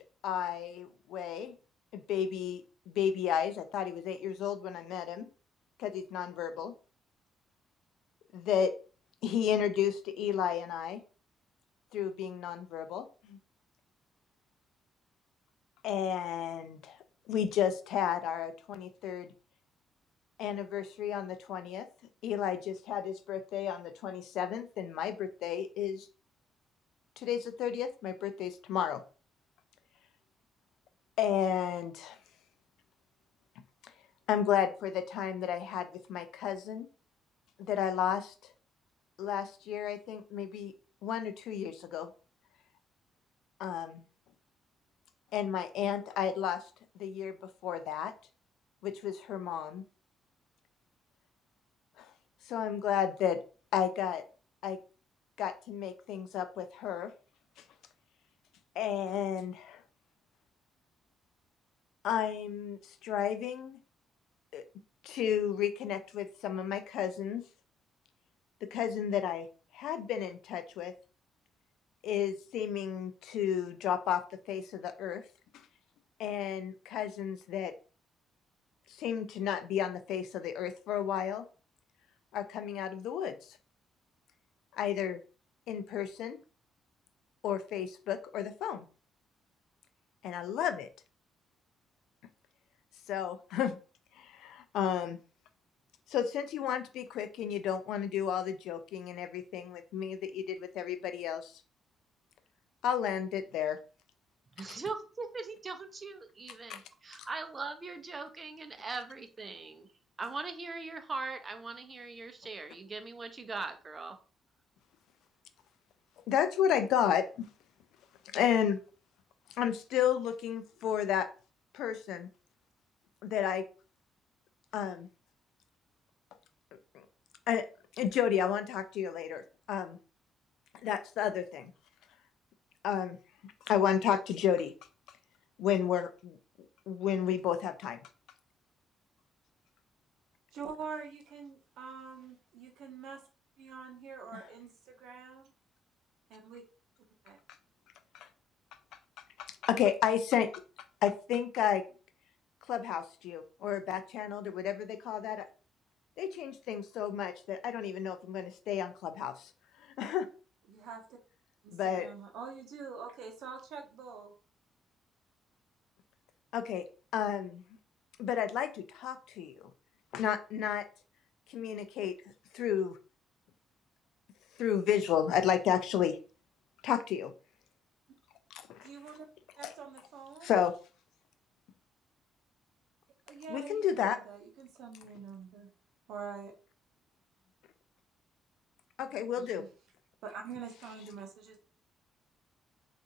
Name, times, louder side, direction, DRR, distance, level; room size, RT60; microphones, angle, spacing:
voice 1, 0.0-1.5 1.9-5.3 5.8-6.7 8.3-8.7 9.2-11.0 11.9-13.4 15.8-17.0 17.3-19.3 20.4-21.9 22.2-26.1 27.2-29.0 31.2-32.2 34.3-36.9 37.6-38.3 39.2-40.7 41.0-42.1 43.6-44.0 45.3-46.6 47.0-47.4 47.6-48.1 48.8-49.8 52.0-52.1 52.5-53.4 53.7-54.2 54.6-54.8 55.4-57.1 58.8-59.8 62.0-63.8 64.5-64.6 65.0-67.4 68.6-69.5 69.7-70.9 72.0-74.2 74.5-75.2 76.2-77.7 79.0-81.4 82.3-83.4 84.7-85.2 85.7-86.4 87.4-88.9 90.2-90.9 93.1-93.8 94.2-95.2 96.1-101.5 102.8-103.8 106.7-106.8 116.3-117.5 118.3-118.8 119.6-121.3 121.7-122.3 123.2-123.6 124.7-125.1 126.9-127.0 127.5-127.7 128.0-129.4 129.7-130.0 130.8-131.7 132.8-133.2 133.4-134.7 135.6-136.4 136.9-138.0 148.1-148.3 149.4-150.6 151.0-151.8 152.7-155.5 156.2-159.3 160.0-160.3 161.7-162.1 166.5-166.8 167.1-167.6 168.2-169.7 170.1-170.8 171.5-172.2 172.5-173.0 174.6-176.2 176.8-177.3 178.5-178.9 179.6-179.7 180.4-180.7 183.5-184.2 189.0-189.6, left 9 dB, 85° left, 11 dB, 0.3 m, -32 dB
voice 2, 104.6-109.9 110.2-114.2, right 3 dB, 35° right, 8 dB, 0.5 m, -40 dB
voice 3, 140.5-143.2 143.6-145.5 146.3-146.6 147.2-147.4 160.7-161.2 161.6-164.3 178.8-179.3 179.6-180.5 183.3-185.7 186.1-186.5 189.3-189.7 190.2-191.6, right 5 dB, 85° right, 4 dB, 0.7 m, -45 dB
3.6 x 2.4 x 2.8 m, 0.36 s
cardioid pair, 90°, 0 cm